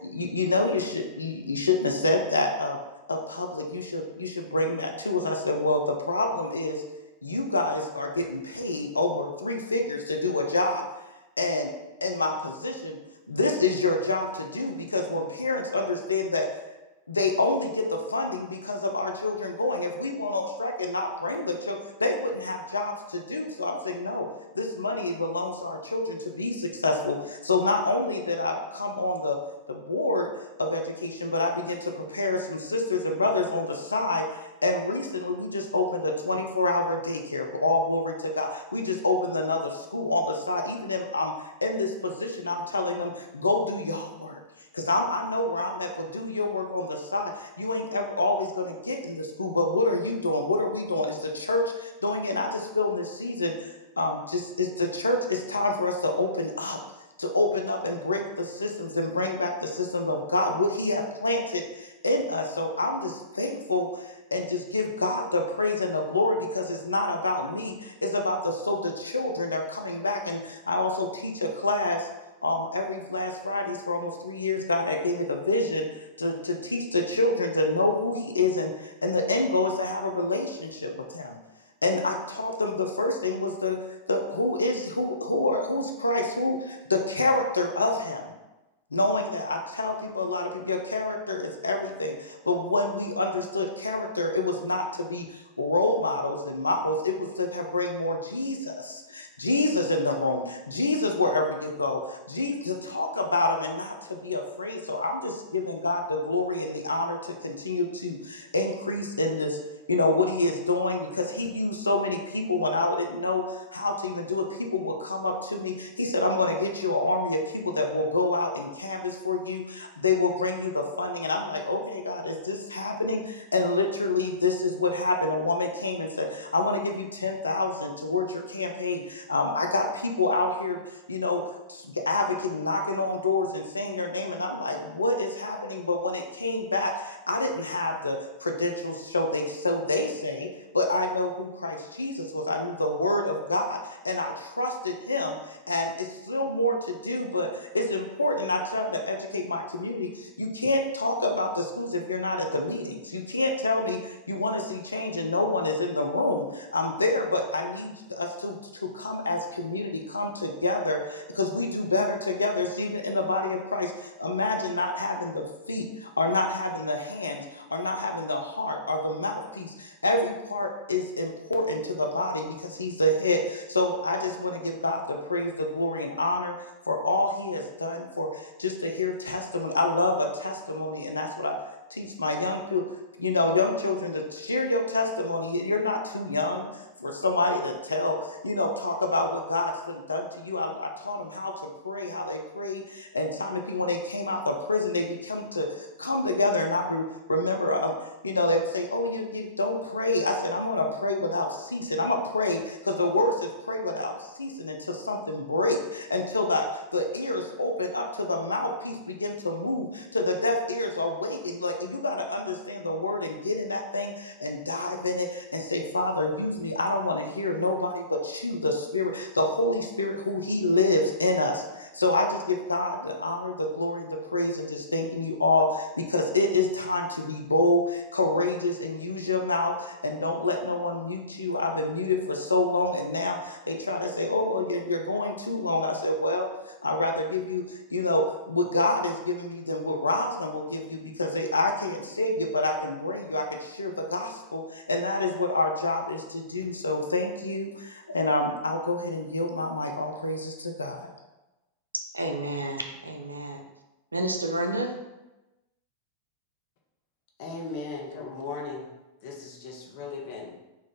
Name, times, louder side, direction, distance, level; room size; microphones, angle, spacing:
voice 1, 0.0-2.8 3.1-6.8 7.2-10.8 11.4-11.7 12.0-13.0 13.3-16.5 17.1-24.3 24.5-29.4 29.7-30.3 30.6-44.4 44.7-53.7 54.0-56.8 57.2-72.1 72.4-75.9 76.2-81.4 81.8-83.8 84.1-88.3 88.9-109.6 109.9-130.8 131.1-131.4 131.7-176.5 176.9-181.5 181.9-182.8 183.2-251.1, left 2 dB, 80° left, 0.4 m, -27 dB
voice 2, 252.1-253.6 254.1-254.9, right 1 dB, 80° right, 0.4 m, -30 dB
voice 3, 257.4-258.9 259.2-260.5, left 4 dB, 50° left, 0.8 m, -37 dB
4.1 x 2.4 x 3.6 m
figure-of-eight pair, 90°, 0 cm